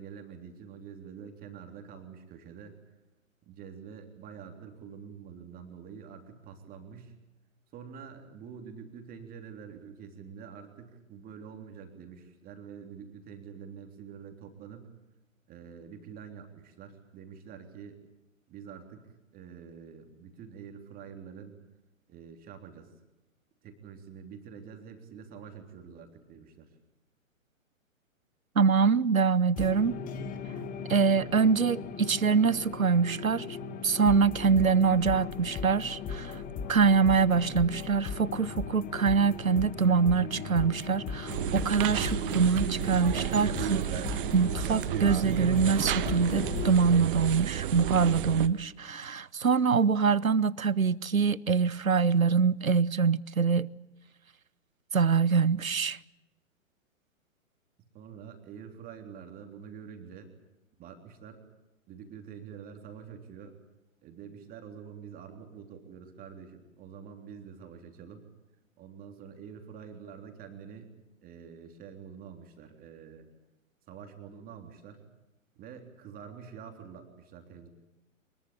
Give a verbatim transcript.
Gelemediği için o cezvede kenarda kalmış köşede. Cezve bayağıdır kullanılmadığından dolayı artık paslanmış. Sonra bu düdüklü tencereler ülkesinde artık bu böyle olmayacak demişler ve düdüklü tencerelerin hepsi bir araya toplanıp e, bir plan yapmışlar. Demişler ki biz artık e, bütün air fryer'ların e, şey yapacağız, teknolojisini bitireceğiz, hepsiyle savaş açıyoruz artık demişler. Tamam, devam ediyorum. Ee, önce içlerine su koymuşlar, sonra kendilerini ocağa atmışlar, kaynamaya başlamışlar. Fokur fokur kaynarken de dumanlar çıkarmışlar. O kadar çok duman çıkarmışlar ki mutfak gözle görünmez şekilde dumanla dolmuş, buharla dolmuş. Sonra o buhardan da tabii ki airfryer'ların elektronikleri zarar görmüş. Sonra airfryer'larda bunu görünce bakmışlar, düdüklü tencereler savaş açıyor. E demişler o zaman biz armutlu topluyoruz kardeşim. O zaman biz de savaş açalım. Ondan sonra airfryer'larda kendini e, şey moduna almışlar. E, savaş moduna almışlar ve kızarmış yağ fırlatmışlar tencereye.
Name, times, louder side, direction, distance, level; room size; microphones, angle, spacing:
voice 1, 0.0-2.7 3.5-7.1 7.7-14.9 15.5-18.0 18.5-21.5 22.1-22.9 23.6-26.7 57.8-60.3 60.8-61.4 61.9-63.6 64.0-68.3 68.8-70.9 71.2-73.3 73.9-75.0 75.5-77.7, right 7 dB, 20° right, 3.4 m, -47 dB
voice 2, 28.6-30.0 30.9-33.5 33.8-36.4 36.7-44.1 44.3-53.7 54.9-56.0, right 5 dB, 85° right, 0.9 m, -24 dB
Overlook (uplifting ambient loop), 29.6-46.7, left 6 dB, 20° left, 2.0 m, -38 dB
sound 1, 41.3-48.5, right 11 dB, 40° right, 1.2 m, -32 dB
24.0 x 21.5 x 8.5 m
figure-of-eight pair, 120°, 40 cm